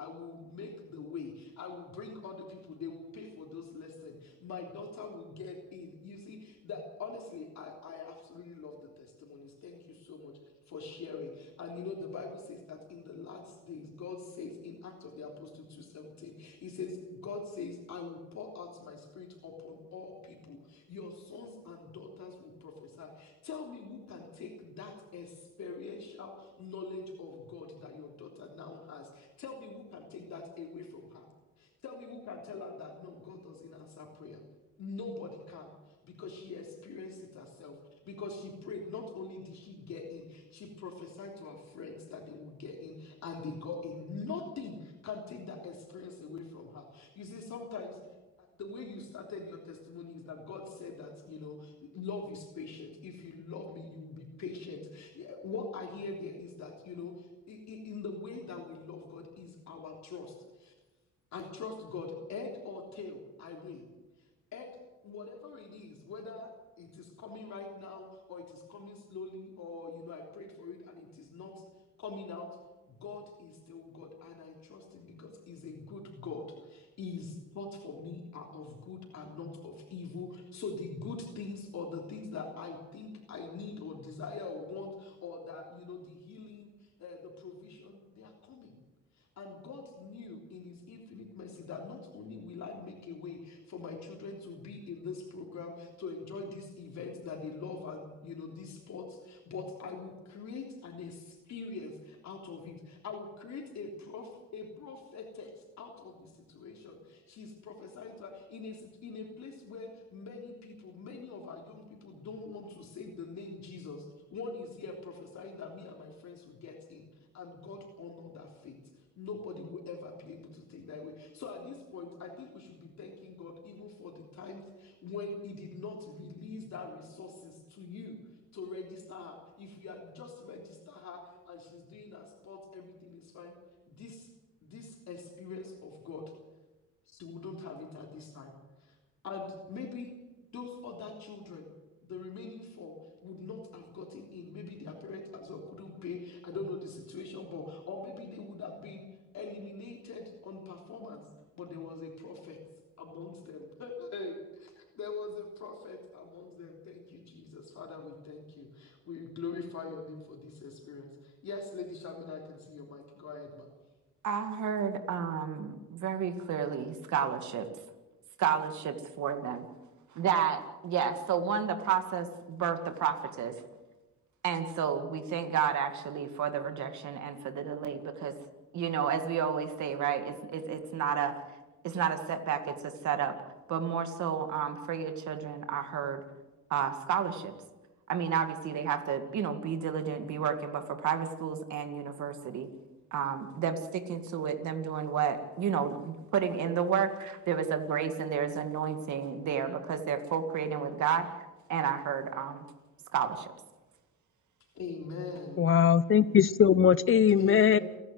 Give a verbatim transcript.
I will make the way. I will bring other people. They will pay for those lessons. My daughter will get in. You see, that honestly, I, I absolutely love the testimonies. Thank you so much for sharing. And you know, the Bible says that in the last days, God says in Acts of the Apostles two seventeen, He says, God says, I will pour out my spirit upon all people. Your sons and daughters will prophesy. Tell me who can take that experiential knowledge of God that your daughter now has. Tell me who can take that away from her. Tell me who can tell her that no, God doesn't answer prayer. Nobody can, because she experienced it herself. Because she prayed, not only did she get in, she prophesied to her friends that they would get in, and they got in. Nothing can take that experience away from her. You see, sometimes the way you started your testimony is that God said that, you know, love is patient. If you love me, you will be patient. What I hear there is that, you know, in the way that we love God is our trust. I trust God, head or tail, I win. Head, whatever it is, whether it is coming right now or it is coming slowly, or, you know, I prayed for it and it is not coming out, God is still God, and I trust Him because He's a good God. His thoughts for me are of good and not of evil. So the good things or the things that I think I need or desire or want, or that, you know, the healing, uh, the provision, they are coming. And God knew in His infinite mercy that not only will I make a way for my children to be in this program, to enjoy these events that they love and, you know, these sports, but I will create an experience out of it. I will create a prof, a prophetess out of the situation. She's prophesying to her in a, in a place where many people, many of our young people don't want to say the name Jesus. One is here prophesying that me and my friends will get in, and God honored that faith. Nobody will ever be able to take that away. So at this point, I think we should be thanking God even for the times when He did not release that resources to you to register her. If you had just registered her and she's doing her sports, everything is fine. This, this experience of God, she wouldn't have it at this time. And maybe those other children, the remaining four, would not have gotten in. Maybe their parents as well couldn't pay. I don't know the situation, but or maybe they would have been eliminated on performance. But there was a prophet amongst them. There was a prophet amongst them. Thank you, Jesus. Father, we thank you. We glorify your name for this experience. Yes, Lady Shamina, I can see your mic. Go ahead, ma. I heard um, very clearly scholarships, scholarships for them. That, yes, so one, the process birthed the prophetess. And so we thank God actually for the rejection and for the delay, because, you know, as we always say, right, it's it's, it's not a it's not a setback, it's a setup. But more so um, for your children, I heard uh, scholarships. I mean, obviously they have to, you know, be diligent, be working, but for private schools and university, um, them sticking to it, them doing what, you know, putting in the work, there is a grace and there is anointing there because they're co-creating with God. And I heard um, scholarships. Amen. Wow, thank you so much. Amen.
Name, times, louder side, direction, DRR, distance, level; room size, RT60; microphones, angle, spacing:
voice 1, 0.0-10.4 10.7-31.3 31.6-34.4 34.8-48.0 48.4-60.7 61.3-63.9 64.5-64.7 65.0-66.5 66.8-71.6 72.0-72.5 72.9-88.8 89.1-128.2 128.5-133.5 133.9-134.3 134.6-136.2 137.0-139.0 139.2-140.1 140.5-141.7 142.1-142.9 143.2-149.1 149.3-151.3 151.5-152.6 153.0-163.7 204.7-205.6 207.4-207.8, left 4 dB, 65° left, 1 dB, 3.5 m, -43 dB
voice 2, 164.2-167.7 168.4-169.6 170.1-173.6 174.4-178.4 178.7-181.4 181.8-183.4 183.7-186.2 186.7-187.5 188.1-192.7 193.1-202.7 203.1-203.5, right 8 dB, 70° right, 8 dB, 2.2 m, -31 dB
voice 3, 205.6-207.8, left 8 dB, 45° left, 17 dB, 1.0 m, -21 dB
29.5 x 11.0 x 7.8 m, 1.1 s
cardioid pair, 90°, 30 cm